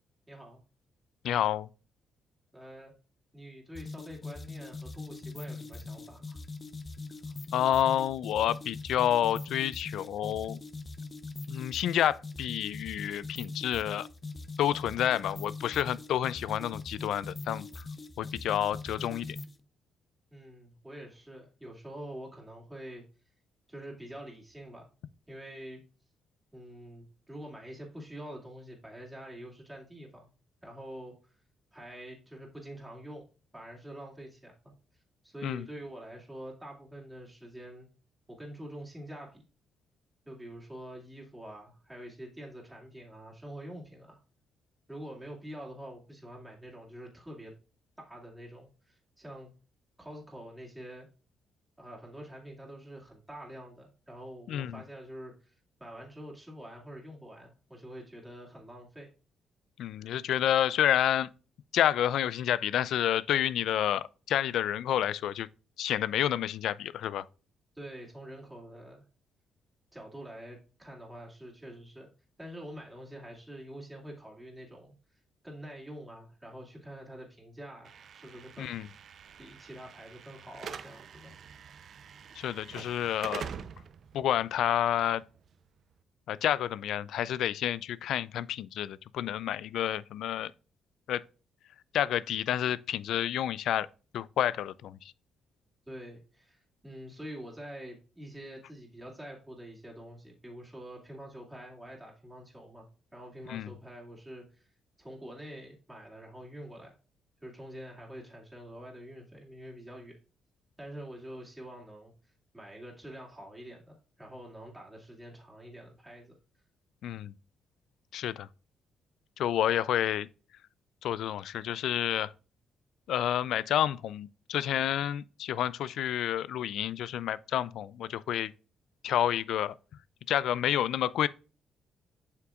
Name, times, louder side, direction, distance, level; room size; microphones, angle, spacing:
voice 1, 0.3-0.6 2.5-2.9 3.3-6.4 20.3-23.0 23.7-24.9 25.3-25.8 26.5-30.3 30.6-31.3 31.7-33.2 33.5-34.7 35.2-37.9 38.3-39.4 40.3-44.2 44.9-47.5 48.0-49.5 50.0-51.1 51.8-55.5 55.8-59.1 67.7-69.0 69.9-72.1 72.4-74.9 75.4-78.8 79.4-81.3 95.9-102.9 103.1-104.7 105.0-107.0 107.4-110.2 110.8-112.1 112.5-116.3, equal, 10° right, 2.3 m, -46 dB
voice 2, 1.2-1.7 7.5-10.6 11.5-14.1 14.6-17.8 18.2-19.3 35.4-35.7 54.5-54.8 59.8-61.3 61.7-65.5 65.8-67.3 78.6-78.9 82.4-83.5 84.1-85.2 86.3-90.5 91.1-91.2 91.9-93.9 94.1-95.1 103.5-103.7 117.0-117.3 118.1-118.5 119.4-120.3 121.0-122.3 123.1-128.5 129.0-129.7 130.3-131.3, left 11 dB, 75° left, 0.3 m, -29 dB
sound 1, 3.8-19.6, left 3 dB, 30° left, 0.7 m, -42 dB
Slam / Alarm, 77.8-85.9, right 7 dB, 60° right, 0.5 m, -46 dB
7.7 x 5.8 x 2.4 m
cardioid pair, 90°, 0 cm